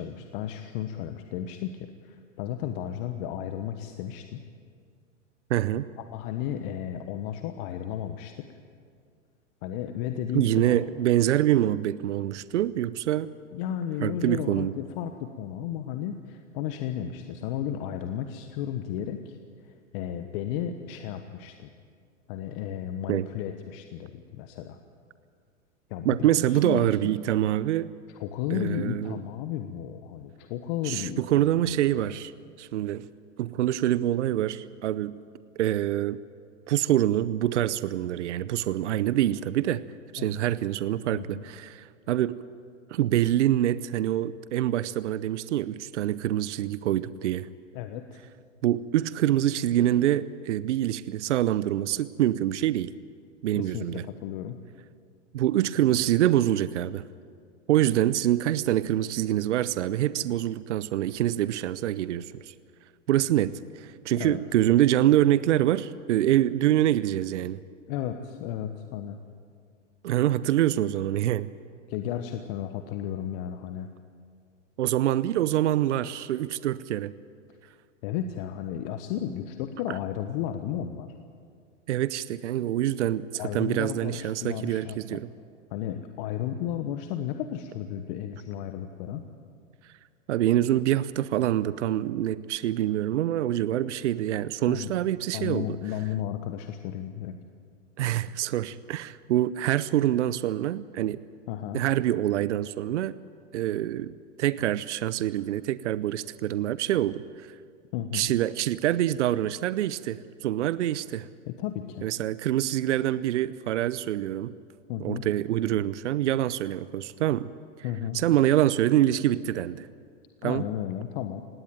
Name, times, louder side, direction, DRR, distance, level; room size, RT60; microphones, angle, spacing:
voice 1, 0.0-4.4 6.0-8.5 9.6-10.8 13.5-19.4 19.6-21.7 22.3-24.8 25.9-27.1 28.2-32.1 40.2-40.5 41.1-41.4 47.7-48.2 53.6-53.9 54.2-54.6 64.2-64.4 67.9-69.2 71.9-73.9 78.0-81.1 83.4-85.2 85.7-89.2 94.7-94.9 95.3-97.4 101.5-101.9 107.9-108.3 111.5-112.1 114.9-115.3 117.8-118.2 120.4-121.4, left 10 dB, 45° left, 7 dB, 1.2 m, -34 dB
voice 2, 5.5-5.9 10.3-13.3 14.0-14.7 23.1-23.3 26.0-27.9 28.5-29.2 30.8-32.3 32.6-33.1 33.4-35.2 35.6-36.2 36.7-39.8 40.1-42.4 42.9-47.5 48.6-52.9 53.4-54.0 55.3-57.0 57.7-62.5 63.1-67.6 70.0-71.5 74.8-77.1 81.9-83.3 83.5-85.3 90.3-95.8 98.0-101.2 101.7-103.2 103.5-107.2 108.1-111.3 112.0-114.5 115.0-117.5 118.1-119.9 120.4-120.6, right 12 dB, 70° right, 17 dB, 0.7 m, -25 dB
19.0 x 17.0 x 9.3 m, 2.1 s
hypercardioid pair, 110°, 38 cm